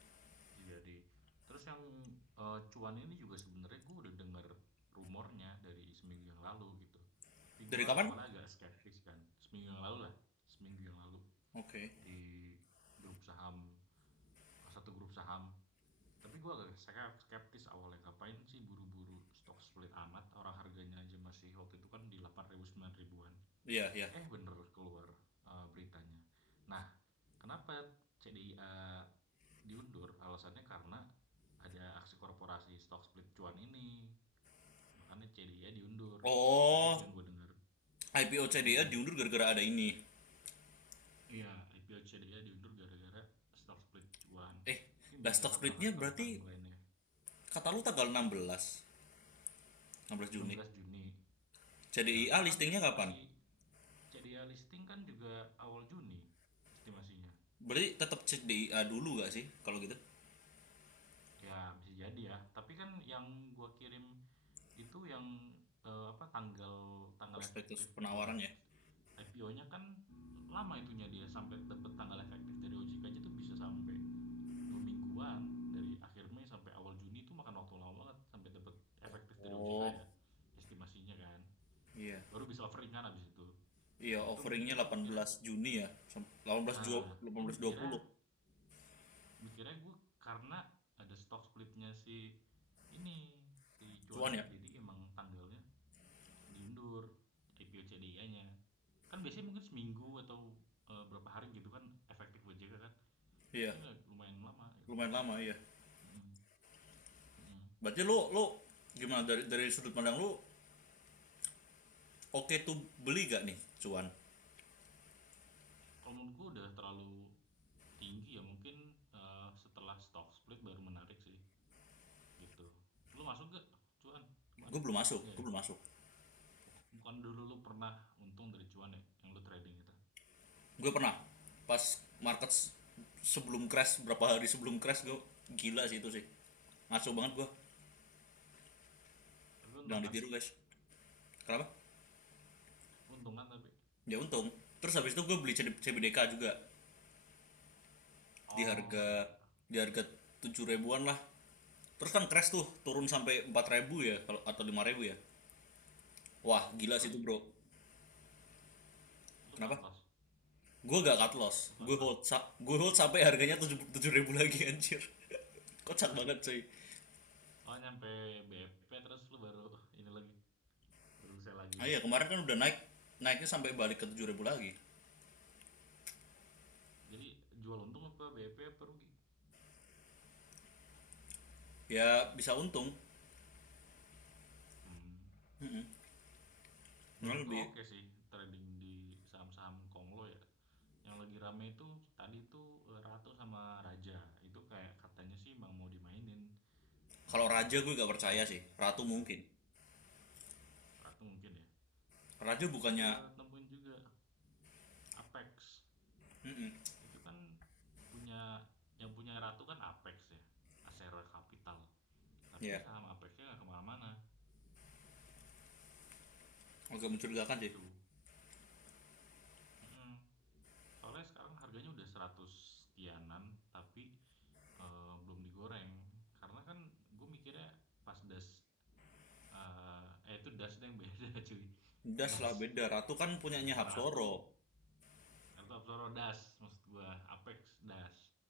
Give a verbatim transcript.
Jadi terus yang uh, cuan ini juga sebenarnya gue udah denger rumornya dari seminggu yang lalu gitu. Tapi dari kapan? Malah agak skeptis kan. Seminggu yang lalu lah, seminggu yang lalu. Oke. Okay. Di grup saham, satu grup saham. Tapi gue agak skeptis awalnya, ngapain sih buru-buru stok split amat, orang harganya aja masih waktu itu kan di delapan ribu sembilan ribuan. Iya, iya. Eh bener keluar uh, beritanya. Nah, kenapa C D I A diundur? Alasannya karena ada aksi korporasi stok split cuan ini. Makanya C D I A diundur. Oh. Yang gue dengar. I P O C D I A diundur gara-gara ada ini. Iya, I P O C D I A diundur gara-gara stok split cuan. Eh, dah stok splitnya berarti kata lu tanggal enam belas Juni. enam belas Juni. C D I A nah, listingnya kapan? C D I A listing kan juga awal Juni estimasinya. Berarti tetap C D I A dulu gak sih kalau gitu? Ya bisa jadi ya. Tapi kan yang gua kirim itu yang uh, apa tanggal tanggal prospektus penawaran ya. I P O-nya kan lama itunya dia sampai dapat tanggal efektif dari O J K aja tuh bisa sampai dua mingguan, dari akhir Mei sampai awal Juni itu makan waktu lama banget sampai dapat efektif dari oh. O J K ya estimasinya kan. Iya. Baru bisa offering kan abis itu. Iya, offeringnya delapan belas Juni ya, delapan belas dua puluh. Mikirnya gue karena ada stock splitnya si ini si cuan ya, jadi emang tanggalnya diundur I P O C D I A-nya. Kan biasanya mungkin seminggu atau uh, berapa hari gitu kan efektif O J K kan. Iya. Ya, lumayan lama. Gitu. Lumayan lama iya. Hmm. Hmm. Berarti lu lu gimana dari dari sudut pandang lu? Oke tuh beli gak nih cuan? Kalau menurut gue udah terlalu tinggi ya, mungkin uh, setelah stock split baru menarik sih gitu. Lu masuk gak cuan? Gue belum masuk, ya. gue belum masuk. Bukan dulu lu pernah untung dari cuan ya, yang lu trading gitu? Gue pernah, pas market sebelum crash, berapa hari sebelum crash gue gila sih itu sih. Ngaco banget gue. Jangan ditiru guys. Kenapa? Untung kan tapi? Ya untung. Terus habis itu gue beli C B D K juga. Oh. Di harga di harga tujuh ribuan lah. Terus kan crash tuh, turun sampai empat ribu ya atau lima ribu ya. Wah, gila sih itu, Bro. Kenapa? Gue gak cut loss. Gue hold gue hold sampai harganya tujuh ribu lagi anjir. Kocak banget, cuy. Oh, nyampe B F P terus lu baru ini lagi. Baru sell lagi. Ah iya, kemarin kan udah naik. Naiknya sampai balik ke tujuh ribu lagi. Jadi jual untung apa B P apa rugi? Ya bisa untung. Hmm. Hmm. Nah, lebih oke sih trading di saham-saham Konglo ya. Yang lagi rame itu tadi tuh Ratu sama Raja. Itu kayak katanya sih emang mau dimainin. Kalau Raja gue gak percaya sih. Ratu mungkin. Ratu mungkin ya. Raja bukannya nemuin juga Apex. Mm-mm. Itu kan punya yang punya Ratu kan Apex ya, Asera Capital. Tapi yeah. saham Apexnya nggak kemana-mana. Agak mencurigakan sih. Hmm. Soalnya sekarang harganya udah seratus sekianan, tapi uh, belum digoreng. Karena kan gue mikirnya pas das Uh, eh itu das yang beda cuy. Das lah beda. Ratu kan punyanya Hapsoro. Ratu Hapsoro das maksud gua. Apex das.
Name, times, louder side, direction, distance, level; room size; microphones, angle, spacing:
voice 1, 0.5-1.0 1.5-4.6 4.9-7.1 7.6-10.2 10.5-11.3 12.0-12.6 13.0-14.1 14.6-15.6 16.2-23.4 24.1-27.0 27.4-28.0 28.2-29.1 29.6-31.1 31.6-34.2 34.9-36.3 36.7-37.6 38.5-39.0 41.3-44.7 45.1-46.8 50.4-51.2 52.0-53.3 54.1-56.3 56.7-57.4 61.4-64.5 64.8-68.4 68.8-68.9 69.2-70.0 70.4-74.0 74.6-80.1 80.5-81.5 82.3-83.6 84.1-85.2 86.6-88.1 89.4-92.5 92.9-95.7 96.5-97.2 97.6-98.6 99.1-103.0 103.7-105.0 106.0-106.4 107.3-107.7 116.0-117.4 118.0-121.4 122.4-122.8 123.1-124.9 125.2-125.4 126.9-130.0 139.6-140.2 143.1-143.8 148.5-149.3 157.0-157.2 159.4-160.0 161.8-162.1 166.0-166.3 167.6-170.4 171.2-171.9 177.0-179.1 184.8-185.4 187.2-196.9 197.2-198.0 198.2-199.3 201.0-201.7 202.9-204.1 205.1-205.8 207.0-207.6 208.1-208.7 209.0-210.5 210.8-211.9 212.5-214.3 217.6-218.0 219.8-220.2 221.0-224.5 224.7-227.8 228.1-228.6 229.5-232.0 232.2-232.6 233.4-234.4 235.5-238.3, right 2 dB, 60° right, 2.1 m, -53 dB
voice 2, 7.7-8.1 11.5-11.9 23.6-24.1 36.2-37.0 38.0-40.0 40.4-40.5 44.7-44.8 45.2-46.4 47.5-48.8 50.1-50.6 51.9-53.1 54.0-54.1 57.6-60.0 60.8-60.9 68.0-68.5 79.4-79.9 81.9-82.3 84.0-88.0 88.7-89.3 94.1-94.4 96.3-96.5 103.5-103.8 104.9-105.6 105.9-106.0 106.8-107.3 107.8-108.6 108.9-110.4 111.4-111.5 112.3-114.1 124.7-125.7 130.7-136.3 136.9-137.9 138.5-138.6 139.9-140.4 141.4-141.8 144.1-146.7 147.0-147.1 148.6-149.2 149.7-150.2 150.4-151.3 152.0-155.3 156.4-157.4 158.1-159.8 160.8-167.1 167.4-167.7 171.8-172.9 173.2-174.8 176.0-176.7 179.6-179.7 180.5-184.8 185.6-185.9 187.2-187.6 197.3-199.4 200.1-200.5 202.4-203.2 204.7-204.9 206.4-207.2 208.0-208.1 212.6-212.8 215.0-215.1 215.6-217.7 218.5-218.7 218.9-219.9 220.9-221.0 229.4-229.5 232.0-234.4 235.3-235.4, left 4 dB, 35° left, 1.1 m, -37 dB
sound 1, 70.1-76.0, left 1 dB, 75° left, 1.6 m, -47 dB
11.0 x 8.5 x 9.1 m
head